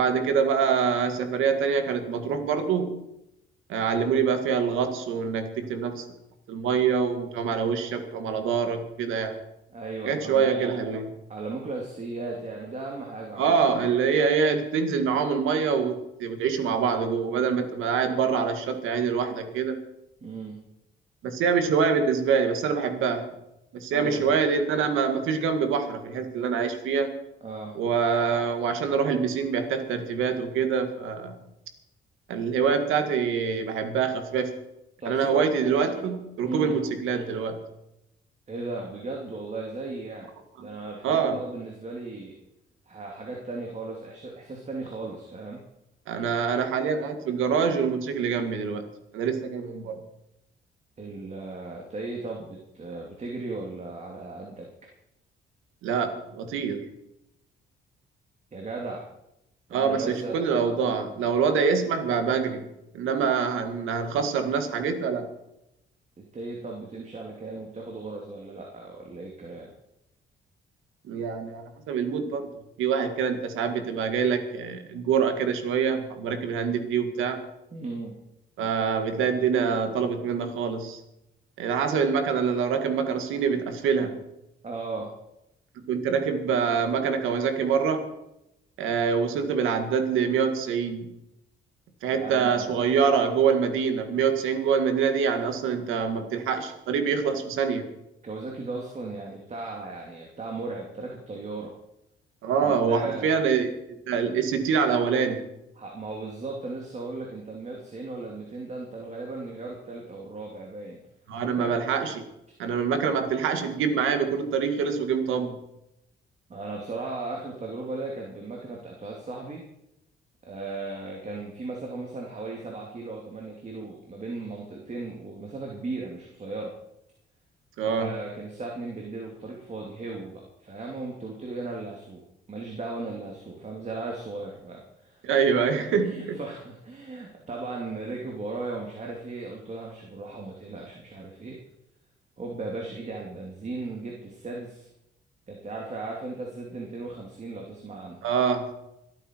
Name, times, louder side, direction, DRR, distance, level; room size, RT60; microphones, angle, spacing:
voice 1, 0.0-3.0 3.7-6.1 6.5-9.4 10.0-11.1 13.4-19.8 21.2-23.3 23.7-27.1 27.8-31.3 32.3-34.6 35.0-37.6 40.6-40.7 41.0-41.4 46.1-48.9 49.1-50.0 55.8-56.9 59.7-62.7 62.9-65.3 71.1-72.5 72.8-77.4 78.6-81.0 81.6-84.2 85.8-88.1 88.8-91.1 92.0-97.9 102.4-103.7 104.1-105.5 111.3-112.2 112.6-115.6 127.8-128.1 135.2-136.4 148.2-148.7, right 6 dB, 90° right, 7 dB, 2.0 m, -25 dB
voice 2, 9.7-10.7 11.3-13.6 20.2-20.6 23.9-24.4 27.4-27.8 35.0-35.4 36.5-36.7 38.5-40.3 40.6-42.3 42.9-45.6 51.0-54.7 58.5-59.1 59.7-60.4 66.2-69.7 77.7-78.2 84.6-85.1 92.1-92.8 98.2-101.8 102.6-103.4 105.8-111.0 111.6-111.8 116.5-119.6 120.5-126.7 128.0-135.2 135.8-141.6 142.4-144.9 145.5-148.2, right 3 dB, 35° right, 0 dB, 2.7 m, -36 dB
26.5 x 8.9 x 4.6 m, 0.85 s
cardioid pair, 90°, 20 cm